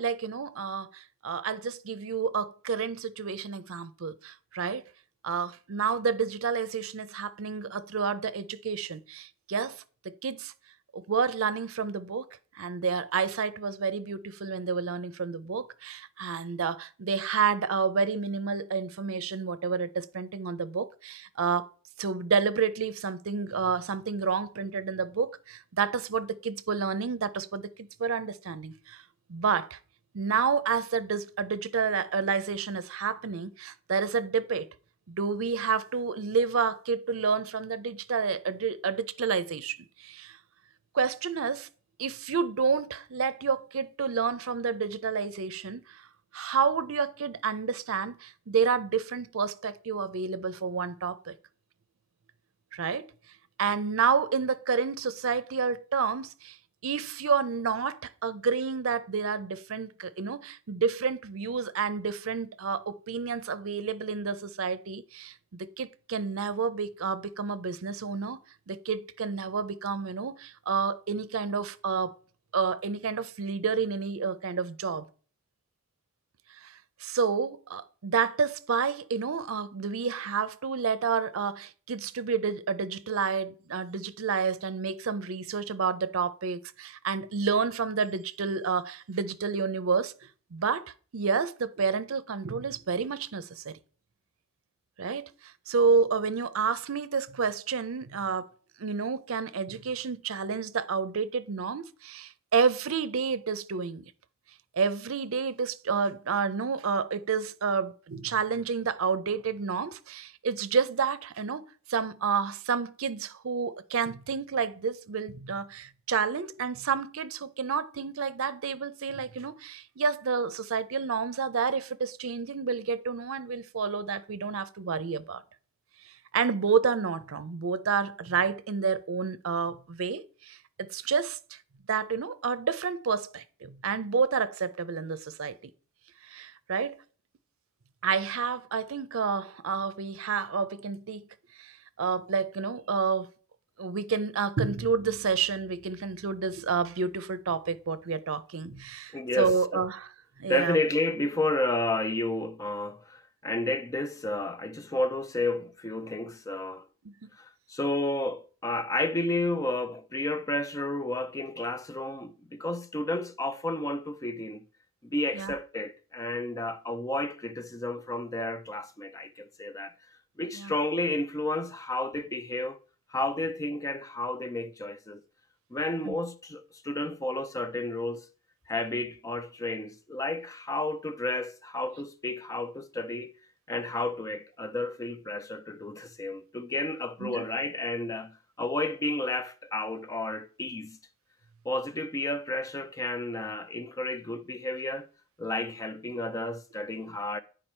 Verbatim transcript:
like you know uh, uh, I'll just give you a current situation example, right? Uh, now the digitalization is happening uh, throughout the education. Yes, the kids were learning from the book, and their eyesight was very beautiful when they were learning from the book, and uh, they had uh, very minimal information whatever it is printing on the book. uh, so deliberately, if something uh, something wrong printed in the book, that is what the kids were learning, that is what the kids were understanding. But now, as the dis- uh, digitalization is happening, there is a debate. Do we have to leave our kid to learn from the digital uh, di- uh, digitalization? Question is, if you don't let your kid to learn from the digitalization, how would your kid understand there are different perspective available for one topic, right? And now, in the current societal terms, if you're not agreeing that there are different you know different views and different uh, opinions available in the society, the kid can never be, uh, become a business owner. The kid can never become you know uh, any kind of uh, uh, any kind of leader in any uh, kind of job. So uh, that is why you know uh, we have to let our uh, kids to be di- uh, digitalized uh, digitalized and make some research about the topics and learn from the digital uh, digital universe. But yes, the parental control is very much necessary, right? So uh, when you ask me this question, uh, you know can education challenge the outdated norms? Every day it is doing it. Every day it is uh, uh, no uh, it is uh, challenging the outdated norms. It's just that you know some uh, some kids who can think like this will uh, challenge, and some kids who cannot think like that, they will say like you know yes, the societal norms are there, if it is changing we'll get to know and we'll follow that, we don't have to worry about. And both are not wrong, both are right in their own uh, way. It's just that you know a different perspective, and both are acceptable in the society, right? I have I think uh, uh, we have uh, we can take uh, like you know uh, we can uh, conclude this session, we can conclude this uh, beautiful topic what we are talking. So Yes, uh, yeah. definitely. Before uh, you uh, ended this, uh, I just want to say a few things. Uh, so uh, I believe uh, peer pressure work in classroom because students often want to fit in, be Yeah. accepted, and uh, avoid criticism from their classmate. I can say that, which Yeah. strongly influence how they behave, how they think, and how they make choices. When most students follow certain rules, habit, or trends, like how to dress, how to speak, how to study, and how to act, other feel pressure to do the same to gain approval, Yeah. right? And uh, avoid being left out or teased. Positive peer pressure can uh, encourage good behavior, like helping others, studying hard,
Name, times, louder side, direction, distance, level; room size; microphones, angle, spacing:
voice 1, 0.0-4.9 5.2-10.5 10.9-12.3 12.5-21.7 22.0-29.0 29.3-29.8 30.1-34.7 35.1-40.4 40.9-41.7 42.0-46.1 46.3-51.4 52.7-53.1 53.6-56.6 56.8-68.4 68.7-72.2 72.5-75.1 76.6-90.1 90.5-93.8 95.0-98.5 98.8-104.1 104.7-125.4 126.0-131.6 131.9-135.7 136.2-137.0 138.0-141.3 141.6-143.3 143.8-150.1 150.4-150.8 157.0-157.3 165.3-165.5 170.5-170.7 176.1-176.2 187.2-187.4, right 5 dB, 75° right, 0.6 m, -29 dB
voice 2, 149.1-149.8 150.5-156.9 157.3-164.6 165.0-169.9 170.4-172.8 173.1-175.2 175.7-178.3 178.7-183.3 183.7-191.0 191.6-195.1 195.4-197.4, left 2 dB, 15° left, 0.4 m, -31 dB
9.8 x 4.8 x 4.4 m
head